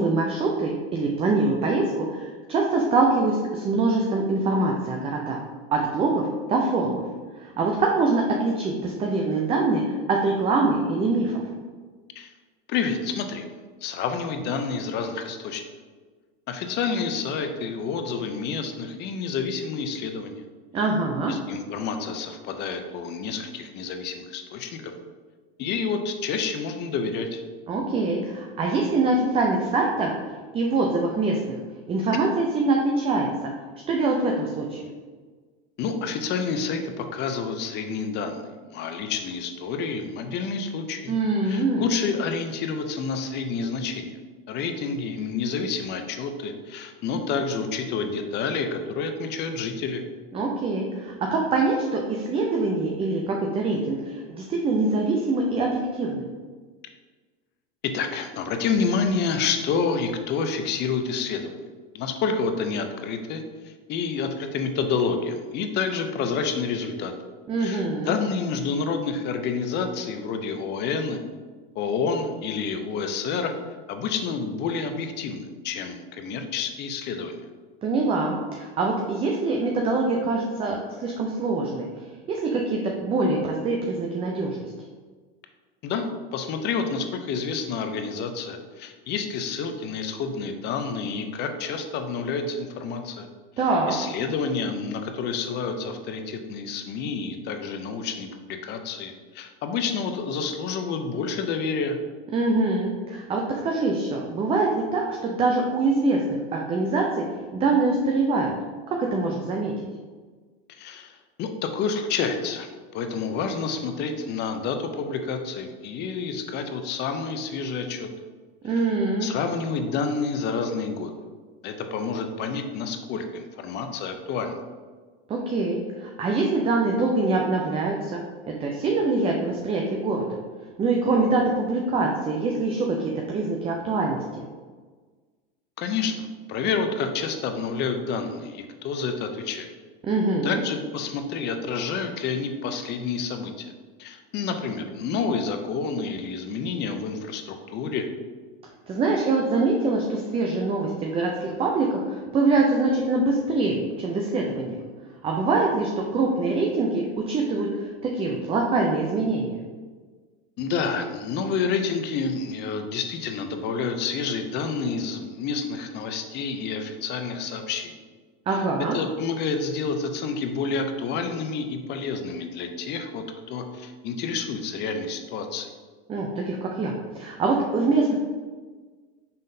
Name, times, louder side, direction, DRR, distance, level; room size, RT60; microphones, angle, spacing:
voice 1, 0.0-5.4 5.7-7.1 7.4-11.4 20.7-21.3 27.7-30.1 30.5-31.4 31.9-33.3 33.9-34.8 41.1-41.8 50.3-56.2 67.5-68.2 77.8-81.9 82.3-84.7 93.6-94.0 102.3-107.2 107.5-108.5 108.9-109.7 118.6-119.3 125.3-130.4 130.8-134.2 140.0-140.6 148.9-154.7 155.2-159.6 168.5-169.0 176.1-178.1, right 3 dB, 20° right, 0 dB, 0.4 m, -24 dB
voice 2, 12.7-13.5 13.8-15.6 16.5-20.4 21.3-24.9 25.6-27.4 35.8-41.1 41.5-44.2 44.5-50.0 57.8-61.6 61.9-67.1 67.6-71.2 71.8-73.5 73.9-77.4 85.8-93.3 93.9-102.0 110.7-118.1 118.8-118.9 119.2-121.1 121.6-124.6 135.8-139.7 140.4-143.7 144.0-148.1 160.6-168.0 168.9-175.7, left 5 dB, 35° left, 7 dB, 0.5 m, -29 dB
5.4 x 3.7 x 2.6 m, 1.4 s
supercardioid pair, 125°, 30 cm